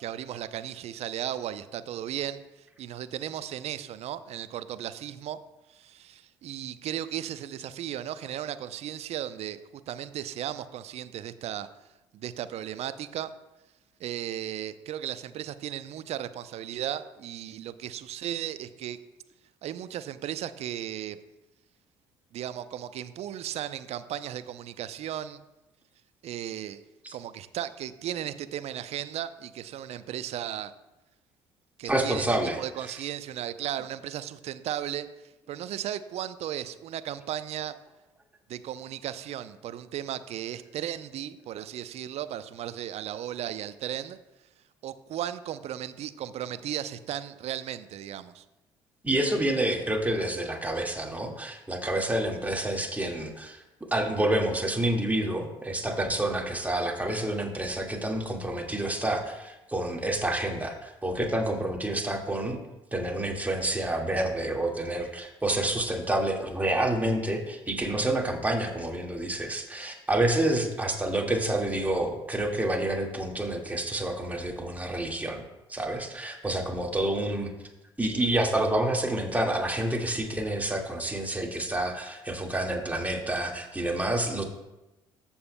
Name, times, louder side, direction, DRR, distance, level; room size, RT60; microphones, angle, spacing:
voice 1, 0.0-5.4 5.7-9.6 9.9-11.7 12.1-13.3 14.0-19.0 19.6-21.2 22.3-25.4 26.2-26.8 27.1-30.7 31.8-32.2 32.6-37.8 38.5-44.2 44.8-48.4, right 11 dB, 55° right, 13 dB, 0.6 m, -35 dB
voice 2, 31.8-33.0 49.0-53.6 53.9-62.6 62.9-75.4 75.7-77.5 78.0-84.4, right 1 dB, 10° right, 1 dB, 1.9 m, -28 dB
14.5 x 7.1 x 2.2 m, 0.96 s
hypercardioid pair, 50°, 13 cm